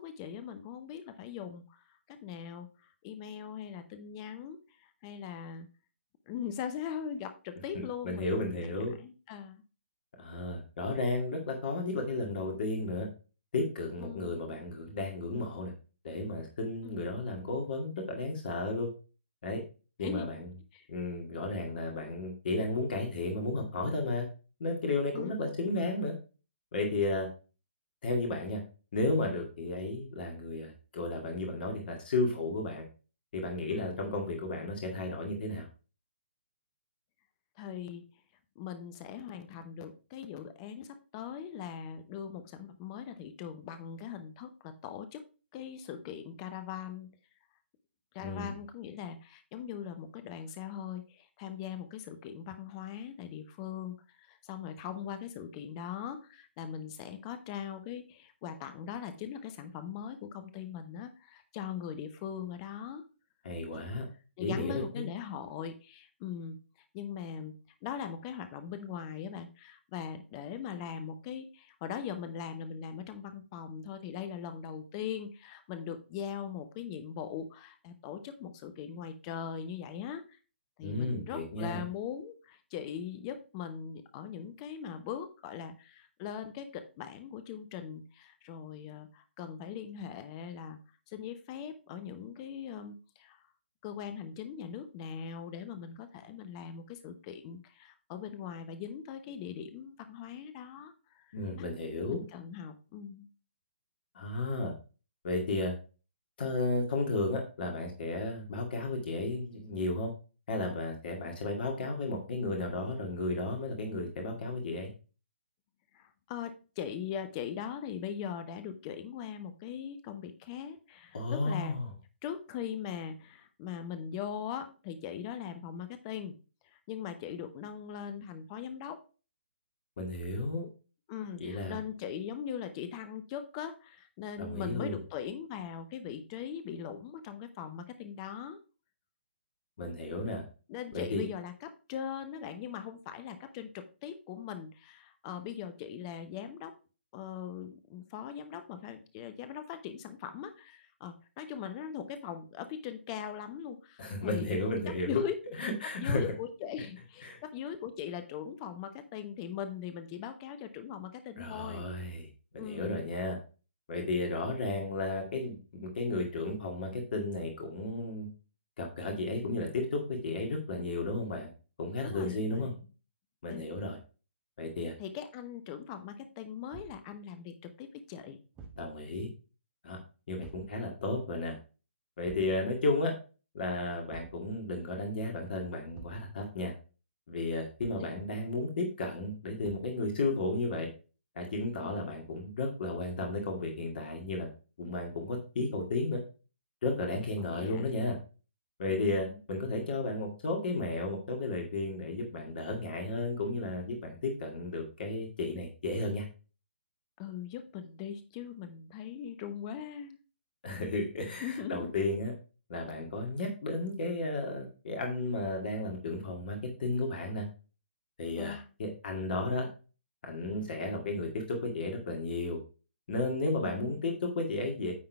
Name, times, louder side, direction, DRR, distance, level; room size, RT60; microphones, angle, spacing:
voice 1, 0.0-5.7 6.3-9.6 14.0-14.5 16.8-17.0 20.0-20.3 20.7-20.9 25.1-25.3 33.7-33.9 37.6-38.1 38.6-45.2 45.5-47.2 48.1-63.0 63.7-63.9 64.4-66.6 66.9-67.6 67.8-80.4 80.8-90.8 91.1-93.4 93.8-101.7 102.1-103.3 115.9-121.8 122.2-126.3 126.6-129.0 131.1-138.6 140.7-146.8 147.1-154.5 155.1-155.3 156.0-161.9 162.6-163.0 172.0-172.7 173.5-173.7 175.0-178.4 188.0-188.2 191.8-192.1 197.4-198.0 198.9-199.4 207.2-210.2 211.4-211.9 218.4-218.6 223.6-224.0, left 8 dB, 30° left, 10 dB, 0.8 m, -41 dB
voice 2, 7.7-8.9 10.2-13.1 13.5-15.7 16.0-18.9 19.4-19.6 20.0-20.5 20.9-24.3 24.6-26.1 26.7-27.3 28.0-28.6 28.9-32.9 33.3-35.7 48.2-48.5 63.4-64.1 64.4-65.1 80.8-81.8 101.3-102.2 104.1-104.7 105.2-105.7 106.4-110.1 110.5-114.9 121.1-121.9 130.0-130.7 131.4-131.8 134.4-135.0 139.8-140.4 140.9-141.3 154.0-155.1 155.6-156.3 157.2-157.4 161.4-162.3 162.5-163.4 163.9-168.3 168.8-171.5 171.8-172.7 173.4-174.0 174.6-174.9 178.8-179.3 179.8-180.0 180.3-181.5 182.2-183.2 183.5-186.7 187.3-190.9 191.4-194.5 194.8-196.2 196.8-198.2 198.8-206.3 210.6-212.3 212.7-217.5 218.2-219.7 220.2-222.6 223.1-224.9, left 2 dB, 50° left, 2 dB, 2.1 m, -33 dB
Thump thud, 176.7-177.1 178.5-178.9 180.4-180.7 182.2-182.6 184.1-184.4 185.9-186.3 187.8-188.1 189.6-190.0, right 5 dB, 15° right, 1.2 m, -49 dB
9.6 x 3.8 x 4.7 m, 0.34 s
figure-of-eight pair, 135°, 6 cm